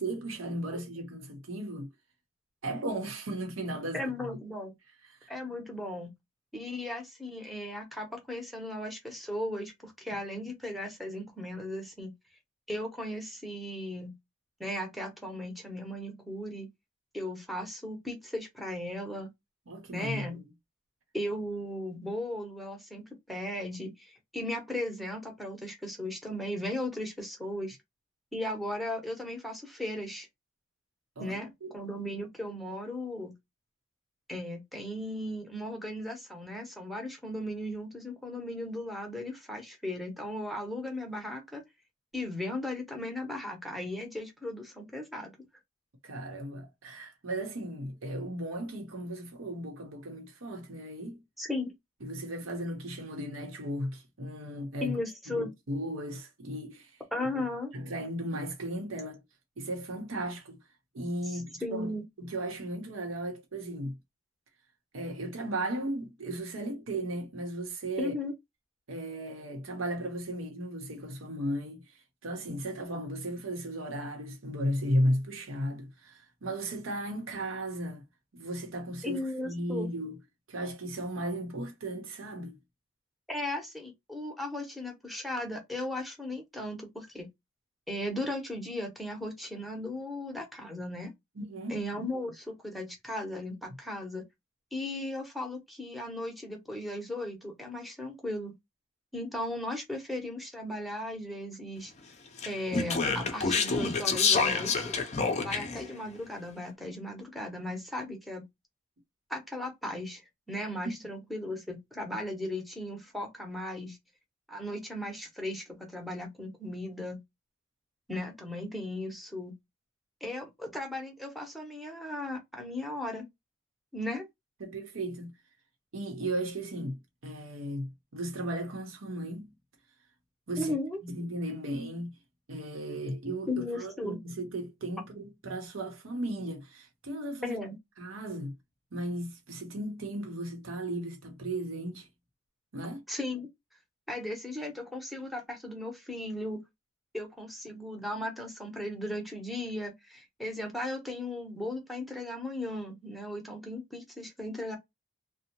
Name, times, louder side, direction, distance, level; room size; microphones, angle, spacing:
voice 1, 0.0-1.9 2.6-4.0 5.2-5.3 10.1-10.2 19.7-20.4 31.2-31.7 46.0-51.2 52.0-55.0 55.3-56.9 57.3-57.4 57.7-59.2 59.6-60.6 60.9-61.9 62.2-64.0 64.9-68.1 68.9-71.8 72.2-78.0 78.3-80.2 80.5-82.6 91.4-91.8 110.8-110.9 124.6-125.3 125.9-127.0 127.2-129.5 130.5-130.7 131.0-132.2 132.5-133.5 133.7-137.6 138.0-138.5 138.9-142.1 142.7-143.0, right 1 dB, 85° right, 0.8 m, -35 dB
voice 2, 3.9-4.7 5.3-6.1 6.5-12.1 12.7-14.1 14.6-16.7 17.1-19.3 19.9-20.4 21.1-27.8 28.3-30.3 31.2-33.3 34.3-41.6 42.1-45.3 51.4-51.7 54.8-55.5 57.1-57.7 61.3-62.0 68.0-68.3 79.0-79.9 83.3-87.3 87.9-91.1 91.7-94.2 94.7-98.5 99.1-101.9 102.4-104.9 105.4-108.5 109.3-110.2 110.5-114.0 114.5-117.2 118.1-119.6 120.2-123.3 123.9-124.2 130.6-131.0 133.5-134.2 137.4-137.8 143.1-143.5 144.1-146.6 147.1-154.8, left 1 dB, ahead, 0.7 m, -36 dB
Speech, 102.4-105.8, left 5 dB, 35° left, 0.5 m, -28 dB
2.6 x 2.1 x 2.9 m
head